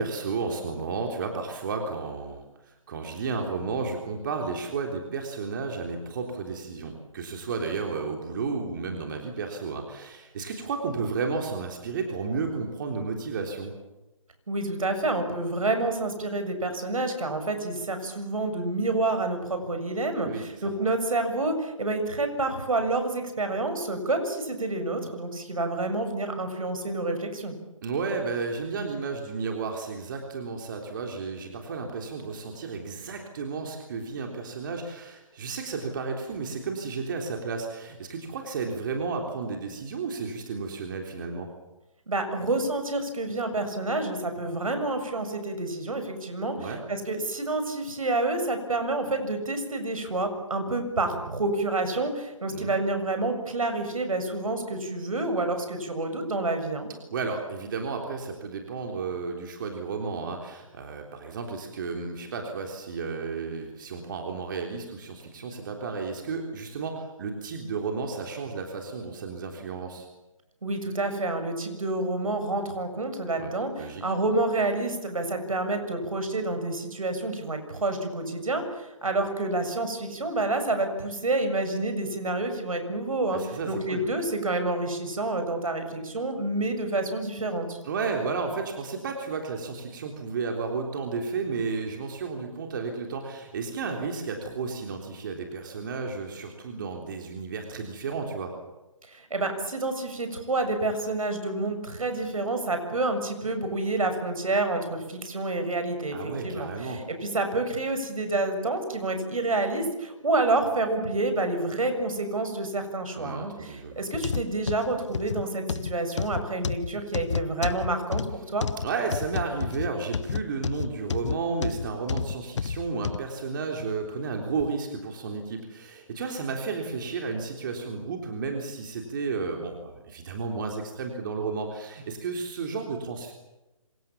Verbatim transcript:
Perso, en ce moment, tu vois, parfois, quand, quand je lis un roman, je compare les choix des personnages à mes propres décisions, que ce soit d'ailleurs euh, au boulot ou même dans ma vie perso, hein. Est-ce que tu crois qu'on peut vraiment s'en inspirer pour mieux comprendre nos motivations? Oui, tout à fait. On peut vraiment s'inspirer des personnages car en fait, ils servent souvent de miroir à nos propres dilemmes. Oui, c'est ça. Donc notre cerveau, eh ben, il traîne parfois leurs expériences comme si c'était les nôtres, donc ce qui va vraiment venir influencer nos réflexions. Ouais, ben, j'aime bien l'image du miroir, c'est exactement ça, tu vois. J'ai j'ai parfois l'impression de ressentir exactement ce que vit un personnage. Je sais que ça peut paraître fou, mais c'est comme si j'étais à sa place. Est-ce que tu crois que ça aide vraiment à prendre des décisions ou c'est juste émotionnel finalement? Bah, ressentir ce que vit un personnage, ça peut vraiment influencer tes décisions, effectivement, Ouais. parce que s'identifier à eux, ça te permet en fait de tester des choix un peu par procuration, donc ce qui va venir vraiment clarifier bah, souvent ce que tu veux ou alors ce que tu redoutes dans la vie, hein. Ouais, alors évidemment, après, ça peut dépendre euh, du choix du roman, hein. Euh, par exemple, est-ce que, je sais pas, tu vois, si, euh, si on prend un roman réaliste ou science-fiction, c'est pas pareil. Est-ce que justement, le type de roman, ça change la façon dont ça nous influence? Oui, tout à fait, hein. Le type de roman rentre en compte Ouais, là-dedans. Un logique. roman réaliste, bah, ça te permet de te projeter dans des situations qui vont être proches du quotidien, alors que la science-fiction, bah, là, ça va te pousser à imaginer des scénarios qui vont être nouveaux, Ouais, hein. c'est ça, c'est Donc les cool. deux, c'est quand même enrichissant euh, dans ta réflexion, mais de façon différente. Ouais, voilà, en fait, je pensais pas, tu vois, que la science-fiction pouvait avoir autant d'effets, mais je m'en suis rendu compte avec le temps. Est-ce qu'il y a un risque à trop s'identifier à des personnages, euh, surtout dans des univers très différents, tu vois? Eh ben, s'identifier trop à des personnages de mondes très différents, ça peut un petit peu brouiller la frontière entre fiction et réalité, Ah ouais, effectivement. Et puis carrément. ça peut créer aussi des attentes qui vont être irréalistes ou alors faire oublier bah, les vraies conséquences de certains choix, Ah, hein. je Est-ce que tu t'es déjà retrouvé dans cette situation après une lecture qui a été vraiment marquante pour toi? Ouais, ça m'est arrivé. Alors, j'ai plus le nom du roman, mais c'était un roman de science-fiction où un personnage euh, prenait un gros risque pour son équipe. Et tu vois, ça m'a fait réfléchir à une situation de groupe, même si c'était, euh, bon, évidemment moins extrême que dans le roman. Est-ce que ce genre de, trans-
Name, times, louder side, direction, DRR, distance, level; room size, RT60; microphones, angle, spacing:
voice 1, 0.0-13.7 20.2-20.6 27.8-41.5 46.5-46.8 52.5-52.7 57.1-70.1 73.4-73.5 73.8-74.0 83.3-84.0 87.8-98.5 106.1-107.0 113.1-114.0 118.8-133.3, right 4 dB, 35° right, 2 dB, 3.6 m, -32 dB
voice 2, 14.5-27.5 42.1-56.9 70.6-83.4 83.7-87.8 99.1-118.3 118.5-118.7, right 2 dB, 75° right, 7 dB, 7.2 m, -28 dB
sound 1, 114.1-123.3 123.8-123.9 124.6-124.7, left 5 dB, 60° left, 1.1 m, -30 dB
26.5 x 26.0 x 7.3 m, 1.0 s
hypercardioid pair, 160°, 18 cm